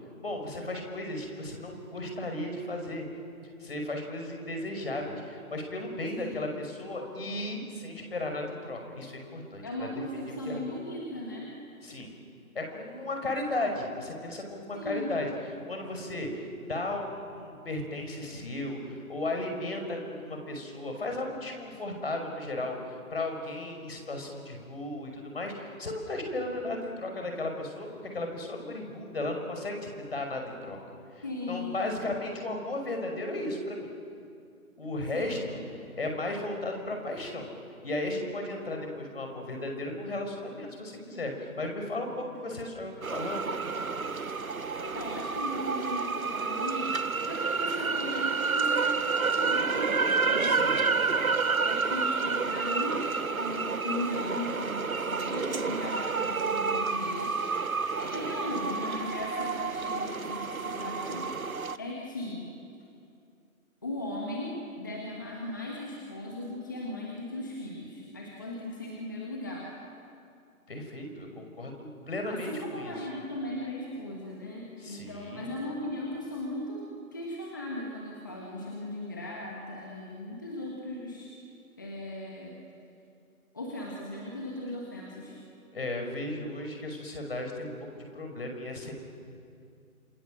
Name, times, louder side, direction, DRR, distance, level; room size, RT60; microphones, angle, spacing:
voice 1, 0.2-3.1 3.6-9.9 10.3-10.7 11.8-12.1 12.5-15.3 15.7-30.8 31.1-33.9 34.8-35.6 36.0-37.5 37.8-43.5 50.4-50.8 70.7-72.9 74.8-75.5 85.7-88.9, left 2 dB, 40° left, 3 dB, 5.7 m, -35 dB
voice 2, 9.6-11.6 14.7-15.1 31.2-32.1 35.1-35.4 44.8-50.9 51.6-61.3 61.8-62.4 63.8-69.7 72.3-81.3 81.8-82.5 83.5-85.4, left 1 dB, 15° left, -2 dB, 1.5 m, -38 dB
sound 1, 43.0-61.8, right 4 dB, 70° right, 1.4 m, -29 dB
28.0 x 26.0 x 7.7 m, 2.5 s
figure-of-eight pair, 170°, 43 cm